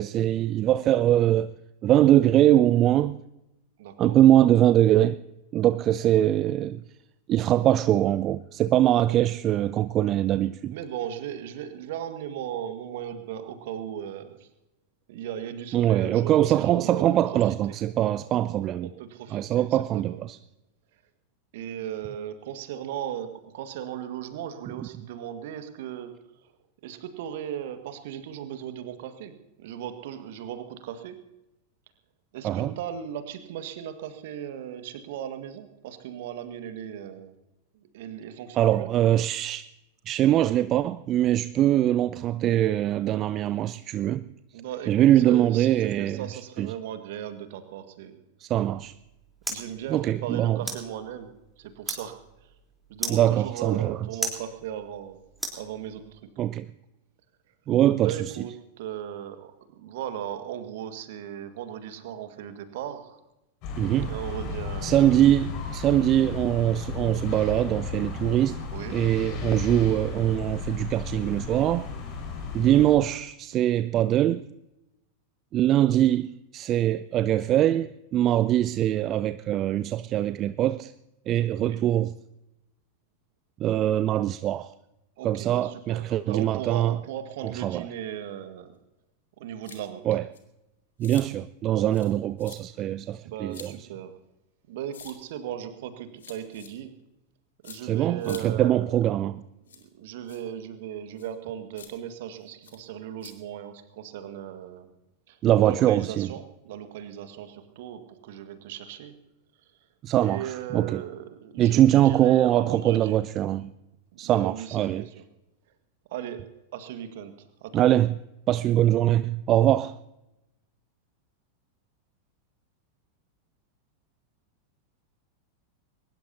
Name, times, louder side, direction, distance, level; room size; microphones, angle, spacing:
voice 1, 0.0-1.5 1.8-3.2 4.0-5.2 5.5-6.8 7.3-10.8 15.7-18.9 19.3-20.4 32.4-32.7 38.6-39.7 40.1-44.3 44.9-46.3 46.6-46.7 48.4-48.9 49.9-50.6 53.1-54.0 56.4-56.7 57.7-58.2 63.8-64.1 64.8-68.6 68.9-71.9 72.5-74.4 75.5-80.9 81.3-82.1 83.6-84.7 85.2-87.0 87.4-87.9 90.1-90.2 91.0-93.7 97.8-99.4 105.4-106.3 110.0-111.0 111.6-113.7 114.2-115.1 117.7-118.1 118.5-119.9, right 12 dB, 30° right, 0.5 m, -22 dB
voice 2, 3.8-4.2 9.1-9.3 10.7-14.5 15.1-17.0 17.3-17.7 18.7-20.2 21.5-26.1 26.8-29.3 29.6-31.2 32.3-37.3 37.7-38.9 44.5-48.2 49.5-51.3 51.6-52.2 52.9-55.2 55.5-56.2 58.0-63.2 64.1-65.0 68.7-69.0 81.6-81.8 85.2-88.7 89.4-90.0 93.2-94.1 94.7-96.9 97.6-98.9 99.7-104.9 105.3-109.1 110.2-113.2 114.2-115.2 116.1-117.3 117.6-117.8, right 10 dB, 55° right, 1.8 m, -37 dB
sound 1, 48.6-56.2, right 1 dB, ahead, 3.7 m, -39 dB
sound 2, 63.6-73.0, left 5 dB, 40° left, 5.2 m, -34 dB
sound 3, 89.6-89.8 90.3-90.4 91.0-91.3 91.9-92.1 92.4-92.6 93.5-93.7 94.9-95.1 96.2-96.7 97.6-97.8 98.2-98.4 99.7-99.9 100.3-100.4 101.2-101.3 101.8-101.9 102.6-102.8 103.2-103.3, left 7 dB, 65° left, 2.6 m, -45 dB
22.0 x 20.0 x 2.8 m
figure-of-eight pair, 90°, 0 cm